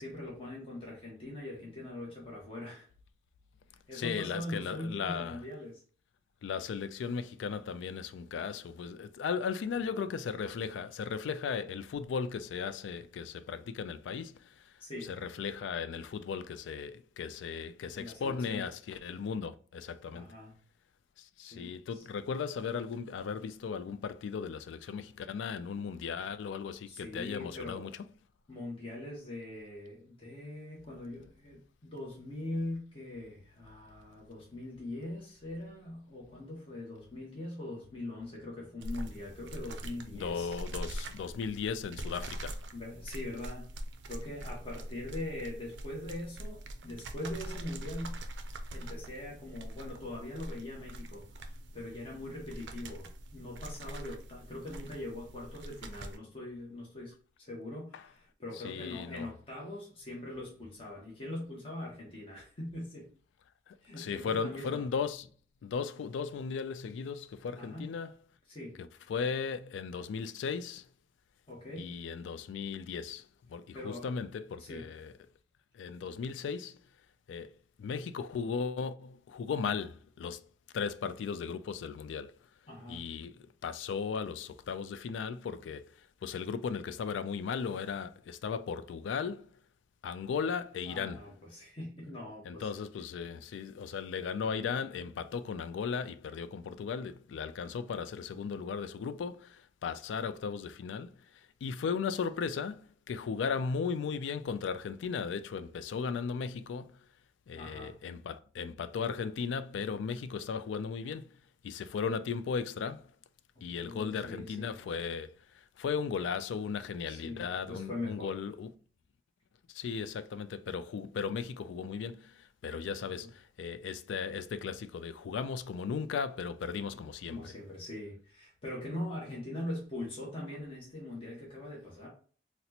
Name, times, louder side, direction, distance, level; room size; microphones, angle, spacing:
voice 1, 0.0-2.9 3.9-5.8 14.8-15.1 17.9-18.6 20.1-20.6 21.4-22.0 26.9-27.9 28.5-40.6 42.7-43.7 44.0-48.2 48.7-63.1 63.8-64.8 67.6-67.9 68.5-68.8 71.5-71.9 73.7-74.1 74.6-74.9 82.7-83.0 90.8-92.7 107.6-108.0 113.5-114.7 117.0-118.3 127.3-132.1, left 1 dB, 30° left, 0.8 m, -42 dB
voice 2, 3.9-5.4 6.4-14.4 15.1-20.3 21.4-28.0 40.1-42.6 57.9-58.0 58.5-59.3 63.7-65.3 65.6-68.2 68.8-70.8 71.8-73.2 73.5-75.1 75.7-76.7 77.3-77.5 77.8-80.4 80.7-82.3 82.9-83.3 83.6-85.8 86.2-89.5 90.0-91.2 92.4-101.1 101.6-102.8 103.1-106.9 107.5-111.4 111.6-113.1 113.6-115.3 115.8-118.7 119.7-127.4, left 6 dB, 85° left, 0.3 m, -36 dB
sound 1, 38.8-56.2, right 1 dB, 75° right, 0.4 m, -43 dB
4.0 x 2.1 x 2.8 m
head